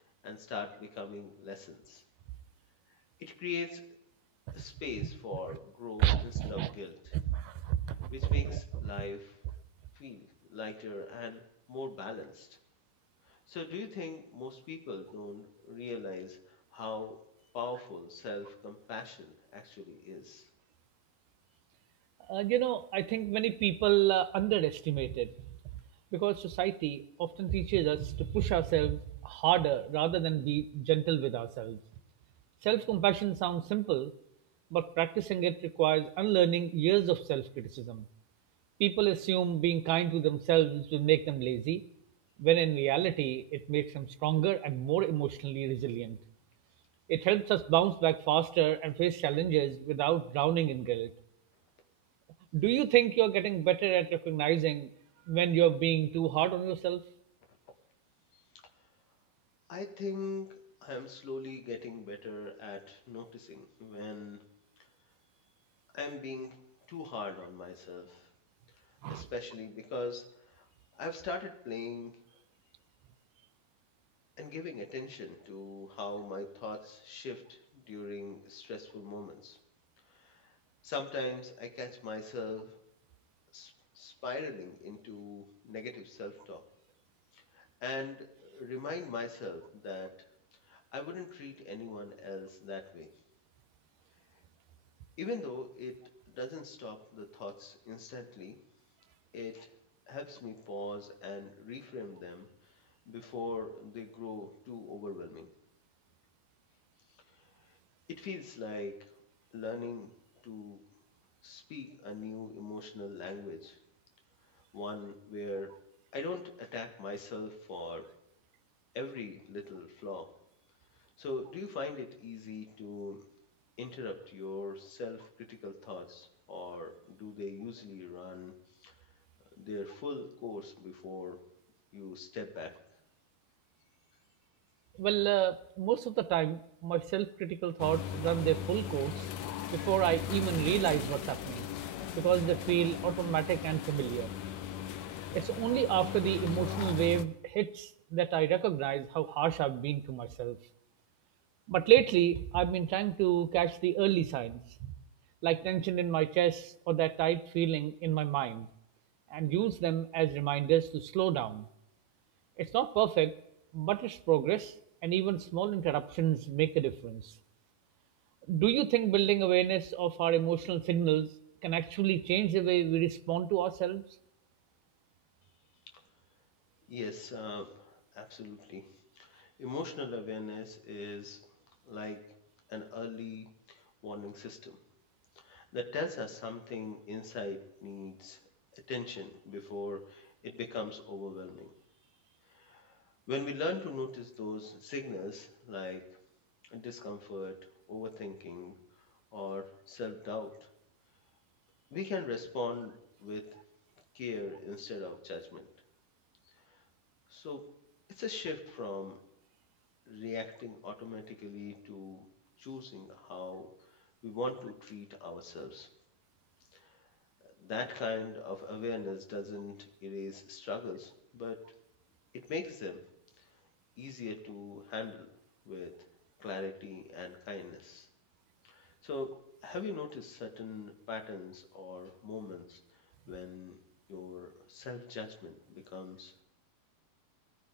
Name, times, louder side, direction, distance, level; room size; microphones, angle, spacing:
voice 1, 0.2-2.0 3.2-3.8 4.5-7.2 8.1-9.4 10.0-11.4 11.7-12.5 13.3-17.2 17.5-20.5 59.7-60.5 60.8-64.4 65.9-66.6 66.9-68.3 69.1-70.7 70.9-72.2 74.4-79.6 80.1-80.5 80.8-82.8 83.5-86.6 87.3-90.1 90.7-93.1 95.2-95.9 96.3-98.6 99.3-99.7 100.1-102.5 103.1-105.5 108.2-108.9 109.5-110.1 110.4-110.8 111.4-113.8 114.7-115.7 116.1-118.0 118.9-120.3 121.2-123.2 123.8-128.5 128.8-128.9 129.6-131.4 131.9-132.8 176.9-181.4 181.8-182.2 182.7-184.8 185.4-188.4 188.9-191.7 192.5-193.0 193.3-196.0 196.7-197.6 197.9-198.7 199.3-200.7 201.9-202.9 203.2-203.6 204.1-205.6 206.7-206.8 207.3-207.6 208.1-209.2 210.1-212.3 212.6-215.9 216.7-217.0 217.6-221.6 222.5-223.0 223.4-223.5 224.0-225.3 225.7-225.9 226.4-228.1 228.6-229.3 229.6-232.8 233.3-233.8 234.1-235.6 235.9-236.4, left 3 dB, 65° left, 3.1 m, -41 dB
voice 2, 6.0-6.7 7.1-8.6 22.3-25.3 26.1-31.8 32.6-34.1 34.7-38.1 38.8-41.8 42.4-46.2 47.1-51.1 52.5-54.9 55.3-57.0 69.0-69.2 135.0-139.3 139.7-141.7 142.2-144.3 145.3-150.6 151.7-154.9 155.4-158.7 159.3-161.7 162.6-163.3 163.7-164.7 165.0-167.3 168.5-171.3 171.6-174.0, right 13 dB, 85° right, 2.6 m, -29 dB
sound 1, 137.8-147.3, left 10 dB, 85° left, 1.6 m, -38 dB
21.5 x 14.0 x 3.6 m
omnidirectional pair, 4.3 m